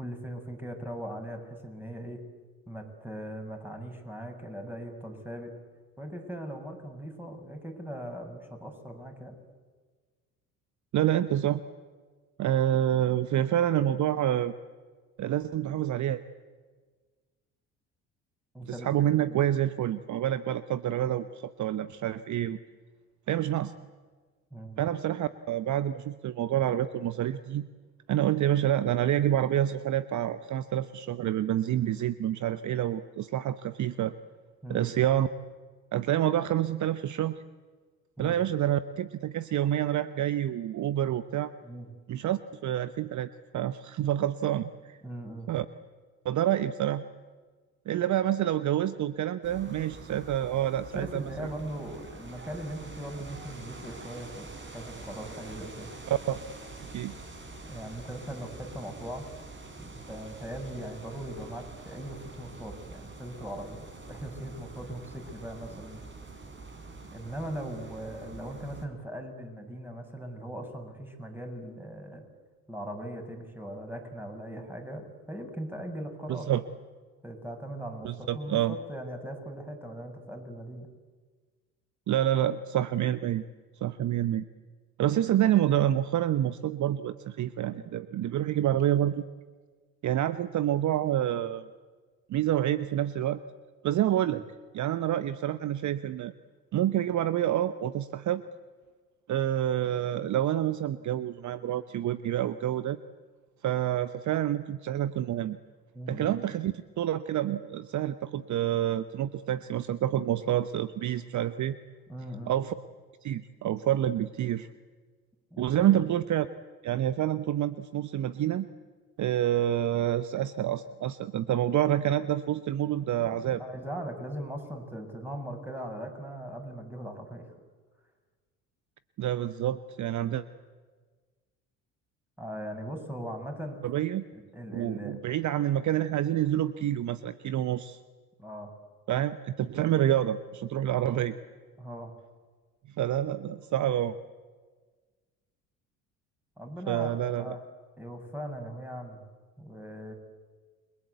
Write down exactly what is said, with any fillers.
كل فين وفين كده تروق عليها بحيث ان هي ايه ما ت- ما تعانيش معاك، الاداء يفضل ثابت. وهي كده كده لو ماركه نظيفه هي كده كده مش هتأثر معاك يعني. لا لا انت صح. آه فعلا الموضوع آه لازم تحافظ عليه. تسحبه مسلمين. منك وهي زي الفل، فما بالك بقى لا قدر الله لو خبطه ولا مش عارف ايه، فهي مش ناقصه. مم. فانا بصراحه بعد ما شفت موضوع العربيات والمصاريف دي، انا قلت يا باشا لا، ده انا ليه اجيب عربيه اصرف عليها بتاع خمس آلاف في الشهر بالبنزين بزيت مش عارف ايه، لو اصلاحات خفيفه مم. صيانه هتلاقي موضوع خمسة ستة آلاف في الشهر. لا يا مم. باشا، ده انا لو ركبت تكاسي يوميا رايح جاي واوبر وبتاع مم. مش هصرف ألفين ثلاثة فخلصان. مم. فده رايي بصراحه. الا بقى مثلا لو اتجوزت والكلام ده ماشي ساعتها، اه لا شايف ساعتها ان هي مثلا. برضه المكان اللي انت فيه برضه ممكن يفرق شويه في اتخاذ القرار حاجه زي كده. اه اكيد. يعني انت مثلا لو في حته مقطوعه، انت متهيألي يعني ضروري يبقى معاك اي وسيله مواصلات، يعني مش لازم تبقى عربيه، اي وسيله مواصلات، موتوسيكل بقى مثلا. انما لو لو انت مثلا في قلب المدينه مثلا اللي هو اصلا مفيش مجال آه، العربيه تمشي ولا ركنه ولا اي حاجه، فيمكن تأجل القرار، بالظبط تعتمد على المواصلات. بالظبط اه. والمواصلات يعني هتلاقيها في كل حته ما دام انت في قلب المدينه. لا لا لا صح مية في المية. صح مية في المية. بس صدقني موضوع- مؤخرا المواصلات برضو بقت سخيفه، يعني اللي اللي بيروح يجيب عربيه برضو، يعني عارف انت الموضوع آه، ميزه وعيب في نفس الوقت. بس زي ما بقول لك، يعني انا رايي بصراحه انا شايف ان ممكن اجيب عربيه اه وتستحق. آه لو انا مثلا متجوز ومعايا مراتي وابني بقى والجو ده، ف- ففعلا ممكن ساعتها تكون مهم. لكن لو انت مم. خفيف طولك كده سهل تاخد آه، تنط في تاكسي مثلا، تاخد مواصلات اتوبيس مش عارف ايه، مم. اوفر كتير، اوفر لك بكتير. وزي ما انت بتقول فعلا، يعني هي فعلا طول ما انت في نص المدينه آه، اسهل اصلا اسهل. ده انت موضوع الركنات ده في وسط المدن ده عذاب. هيزعلك، لازم اصلا ت- تنمر كده على ركنه قبل ما تجيب العربيه. ده بالظبط، يعني عندنا آه يعني بص هو عامه عربيه ال و- ال وبعيد عن المكان اللي احنا عايزين ننزله بكيلو مثلا كيلو ونص، اه فاهم؟ انت بتعمل رياضه عشان تروح العربيه. اه فلا لا لا صعبه. ربنا فلا لا لا. يوفقنا جميعا و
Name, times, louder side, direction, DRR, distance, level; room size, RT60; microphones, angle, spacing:
voice 1, 0.0-2.2 2.7-5.5 6.0-9.4 18.5-19.4 24.5-24.8 34.6-34.9 38.2-38.4 41.6-41.9 45.0-45.5 50.9-55.9 57.6-59.3 59.8-66.0 67.1-72.3 72.7-76.6 77.2-80.9 105.9-106.3 112.1-112.6 115.5-116.0 123.2-127.5 132.4-133.8 134.3-135.2 138.4-138.7 141.8-142.1 146.6-147.6 148.0-149.2 149.6-150.1, right 1 dB, 5° right, 3 dB, 7.0 m, -40 dB
voice 2, 10.9-11.6 12.4-14.5 15.2-16.2 18.7-22.6 23.3-23.7 24.8-27.7 28.1-34.1 34.7-35.3 35.9-37.4 38.2-41.5 42.1-45.0 45.5-45.6 46.2-47.0 47.9-51.2 56.1-56.4 56.9-57.1 76.3-76.6 78.0-78.7 82.1-83.4 83.8-84.4 85.0-89.3 90.0-91.7 92.3-93.4 93.8-94.4 94.7-96.3 96.7-98.4 99.3-103.0 103.6-105.6 106.1-111.8 112.5-112.7 113.2-114.7 115.6-116.5 116.8-118.7 119.2-123.6 129.2-130.4 133.8-134.2 134.7-138.0 139.1-141.4 143.0-144.2 146.9-147.4, right 11 dB, 45° right, 14 dB, 1.0 m, -28 dB
sound 1, 49.4-68.9, right 3 dB, 30° right, 5.5 m, -46 dB
29.5 x 23.0 x 8.2 m, 1.4 s
hypercardioid pair, 60°, 40 cm